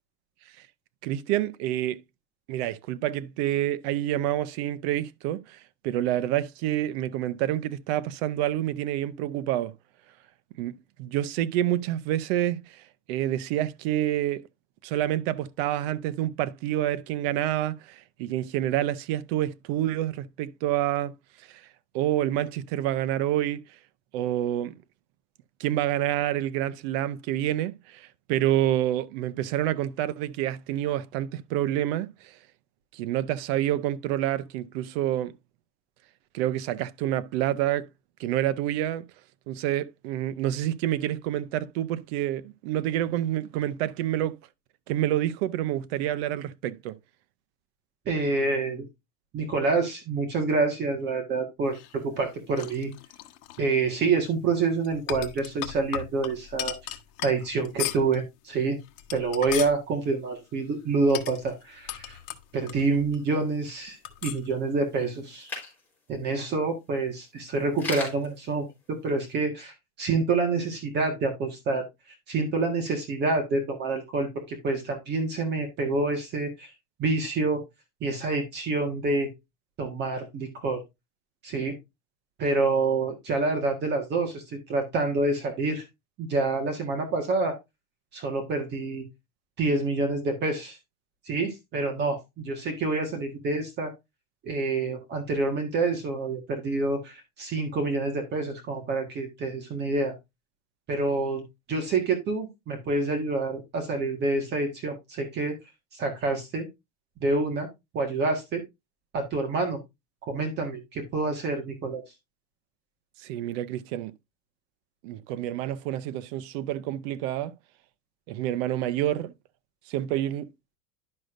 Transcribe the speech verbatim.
Cristian, eh, mira, disculpa que te haya llamado así imprevisto, pero la verdad es que me comentaron que te estaba pasando algo y me tiene bien preocupado. Mm, Yo sé que muchas veces eh, decías que solamente apostabas antes de un partido a ver quién ganaba y que en general hacías tus estudios respecto a, oh, el Manchester va a ganar hoy, o quién va a ganar el Grand Slam que viene, pero me empezaron a contar de que has tenido bastantes problemas, que no te has sabido controlar, que incluso creo que sacaste una plata que no era tuya. Entonces, mm, no sé si es que me quieres comentar tú, porque no te quiero com- comentar quién me lo, quién me lo dijo, pero me gustaría hablar al respecto. Eh, Nicolás, muchas gracias, la verdad, por preocuparte por mí. Eh, sí, es un proceso en el cual ya estoy saliendo de esa adicción que tuve, sí, te lo voy a confirmar, fui lu- ludópata, perdí millones y millones de pesos. En eso, pues, estoy recuperándome en este momento, pero es que siento la necesidad de apostar, siento la necesidad de tomar alcohol, porque pues también se me pegó este vicio y esa adicción de tomar licor, ¿sí? Pero ya la verdad de las dos, estoy tratando de salir. Ya la semana pasada solo perdí diez millones de pesos, ¿sí? Pero no, yo sé que voy a salir de esta. Eh, anteriormente a eso había perdido cinco millones de pesos, como para que te des una idea. Pero yo sé que tú me puedes ayudar a salir de esta adicción. Sé que sacaste de una o ayudaste a tu hermano. Coméntame, ¿qué puedo hacer, Nicolás? Sí, mira, Cristian, con mi hermano fue una situación súper complicada. Es mi hermano mayor. Siempre hay un-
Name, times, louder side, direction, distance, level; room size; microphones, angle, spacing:
voice 1, 1.0-2.0 2.5-9.7 10.6-14.4 14.8-21.1 21.4-21.7 21.9-23.6 24.1-24.8 25.6-32.4 32.9-35.3 36.3-37.9 38.2-39.1 39.5-44.4 44.9-47.0 113.2-114.1 115.0-117.5 118.3-119.3 119.9-120.5, right 13 dB, 65° right, 0.7 m, -28 dB
voice 2, 48.0-48.9 49.3-52.9 53.6-56.7 57.2-58.8 59.1-62.2 62.5-64.0 64.2-65.5 66.1-71.8 72.3-76.7 77.0-77.6 78.0-79.3 79.8-80.8 81.4-81.8 82.4-85.8 86.2-87.6 88.1-89.0 89.6-90.8 91.2-93.9 94.4-100.1 100.9-101.4 101.7-105.6 105.9-106.7 107.2-107.7 107.9-108.6 109.1-109.8 110.2-112.0, right 3 dB, 30° right, 1.6 m, -27 dB
water cups and spoons, 51.7-53.6 54.8-58.2 58.8-59.8 61.1-63.2 63.4-63.5 64.1-64.5, left 13 dB, 60° left, 1.2 m, -37 dB
sound 1, 61.3-69.4, left 4 dB, 5° left, 3.9 m, -44 dB
10.5 x 6.4 x 2.6 m
cardioid pair, 175°, 33 cm